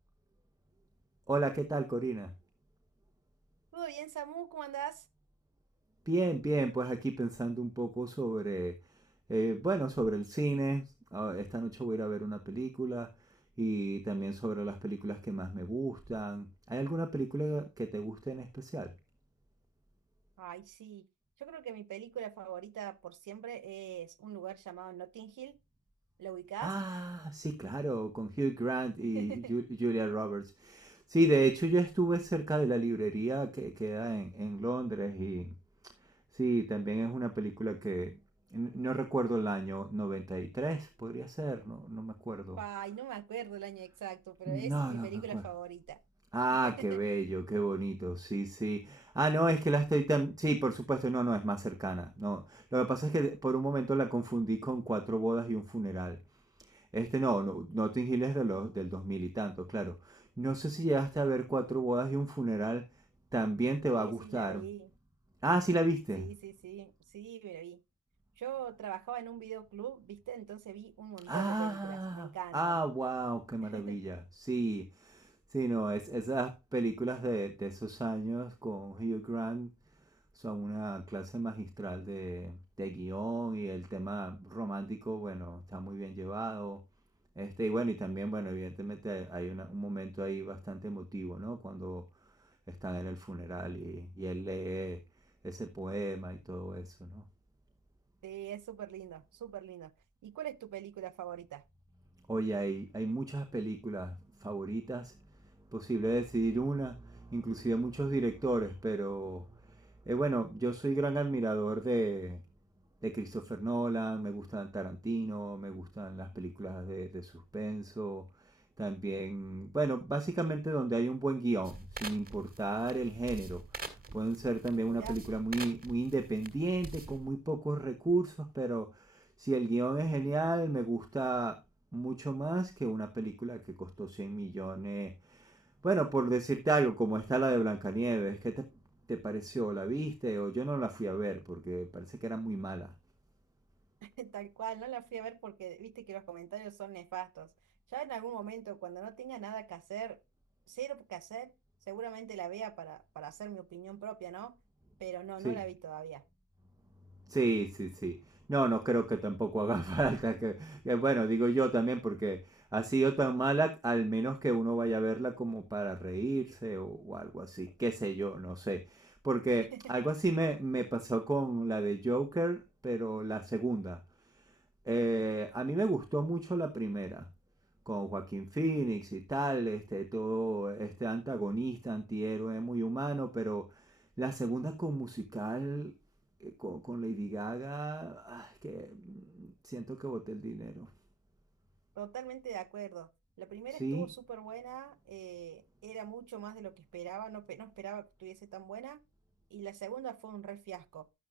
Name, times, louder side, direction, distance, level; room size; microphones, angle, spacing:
voice 1, 1.3-2.3 6.1-8.8 9.3-10.8 11.1-13.1 13.6-18.9 26.6-35.5 35.8-38.2 38.5-42.6 44.5-45.1 45.3-45.4 46.3-56.2 56.7-62.8 63.3-64.6 65.4-66.3 71.3-79.7 80.3-86.8 87.4-92.0 92.7-95.0 95.4-97.2 102.3-104.1 104.4-105.1 105.7-112.4 113.0-131.6 131.9-138.6 139.1-142.9 155.4-155.6 157.3-174.0 174.8-177.3 177.9-185.9 186.4-190.9 193.8-194.1, right 2 dB, 10° right, 1.1 m, -33 dB
voice 2, 3.7-5.0 20.4-21.1 21.4-25.6 26.2-26.7 29.0-29.6 42.6-46.0 46.6-47.0 63.8-64.9 66.2-67.8 68.4-72.9 73.6-74.0 98.2-99.9 100.2-101.6 124.8-125.2 144.0-147.5 147.9-150.2 150.7-151.5 151.9-154.5 155.0-156.2 169.7-170.0 192.0-193.1 193.4-199.0 199.5-201.1, right 11 dB, 70° right, 0.6 m, -42 dB
sound 1, 121.6-127.3, right 3 dB, 25° right, 2.1 m, -45 dB
11.5 x 9.3 x 2.5 m
cardioid pair, 55°, 33 cm